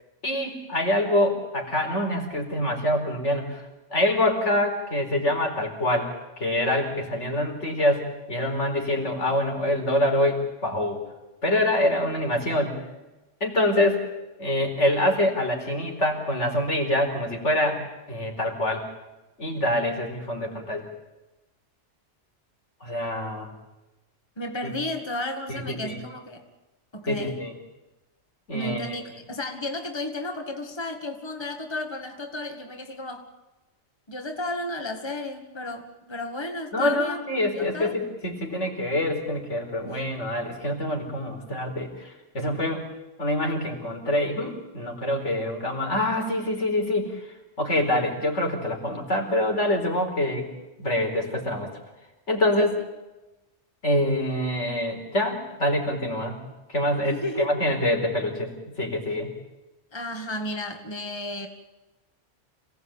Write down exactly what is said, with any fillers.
Y hay algo acá, no, es que es demasiado colombiano. Hay algo acá que se llama tal cual, que era algo que salía en las noticias y era un man diciendo, ah, bueno, el dólar hoy bajó. Pero era, era una animación. Entonces, eh, él hace a la chinita con la sombrilla como si fuera eh, tal cual. Y dale, ese es mi fondo de pantalla. O sea, Me perdí en toda la sí, conversación, me sí, quedé así como sí. que, ok, Sí, sí, sí. no entendí. Eh, O sea, entiendo que tú dijiste, no, porque tú sabes que el fondo era Totoro, pero no es Totoro. Yo me quedé así como, yo te estaba hablando de la serie, pero, pero bueno, No, está no, sí, bien, es, ya es que está. sí, sí, sí tiene que ver, sí tiene que ver, pero bueno, dale, es que no tengo ni cómo mostrarte. Esa fue una imagen que encontré y mm, no creo que Gama. Ah, sí, sí, sí, sí, sí. Ok, dale, yo creo que te la puedo mostrar, pero dale, supongo que breve, después te la muestro. Entonces, eh, ya, dale, continúa. ¿Qué más, eh, qué más tienes de, de peluches? Sigue, sigue. Ajá, mira, de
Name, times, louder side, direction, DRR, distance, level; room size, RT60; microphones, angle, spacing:
voice 1, 0.2-11.0 11.4-12.8 13.4-14.0 14.4-18.9 19.4-20.9 22.8-23.5 24.6-24.7 25.5-26.0 27.1-27.5 28.5-29.0 36.7-42.8 43.2-47.3 47.6-50.5 50.8-51.7 52.3-52.7 53.8-56.4 56.7-59.3, left 1 dB, 75° left, 1 dB, 4.8 m, -25 dB
voice 2, 24.4-26.5 26.9-27.4 28.5-33.3 34.1-37.2 37.5-38.0 39.8-40.0 52.6-52.7 57.0-57.5 59.9-61.5, left 1 dB, 20° left, 4 dB, 2.0 m, -33 dB
27.5 x 17.5 x 9.0 m, 1.1 s
omnidirectional pair, 1.2 m